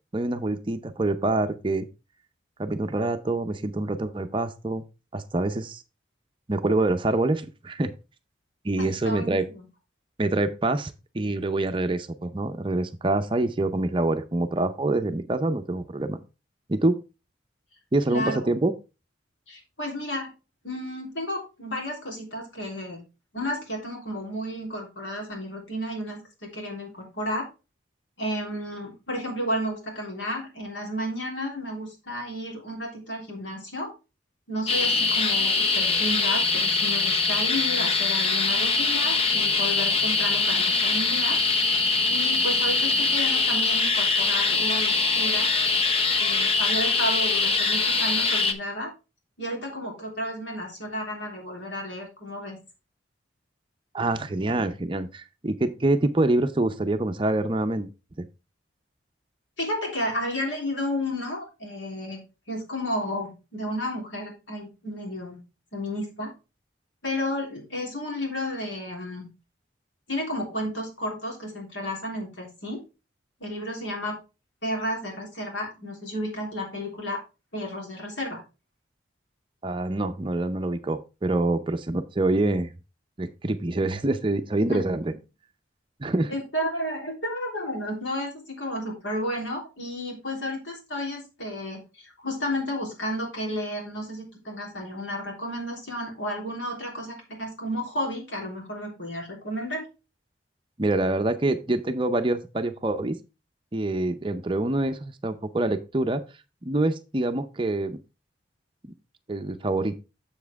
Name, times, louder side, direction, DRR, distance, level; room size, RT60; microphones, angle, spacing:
voice 1, 0.1-1.9 2.6-4.8 5.1-5.8 6.5-7.9 8.6-9.4 10.2-16.2 16.7-16.9 17.9-18.7 53.9-57.9 58.2-58.3 79.6-82.7 83.2-85.1 86.0-86.3 100.8-103.2 103.7-106.2 106.6-108.0 109.3-110.0, right 2 dB, 25° right, 9 dB, 0.5 m, -26 dB
voice 2, 8.8-9.6 18.1-18.4 19.5-20.3 20.6-23.0 23.3-27.5 28.2-33.9 34.5-41.4 42.1-45.5 46.2-48.9 49.4-52.6 59.6-65.4 65.7-66.3 67.0-69.3 70.1-72.8 73.4-74.2 74.6-77.2 77.5-78.4 84.7-84.8 86.3-99.9, left 1 dB, 75° left, 0 dB, 3.3 m, -32 dB
sound 1, 34.7-48.5, left 3 dB, 30° left, 0.8 m, -23 dB
7.2 x 7.2 x 3.5 m, 0.29 s
head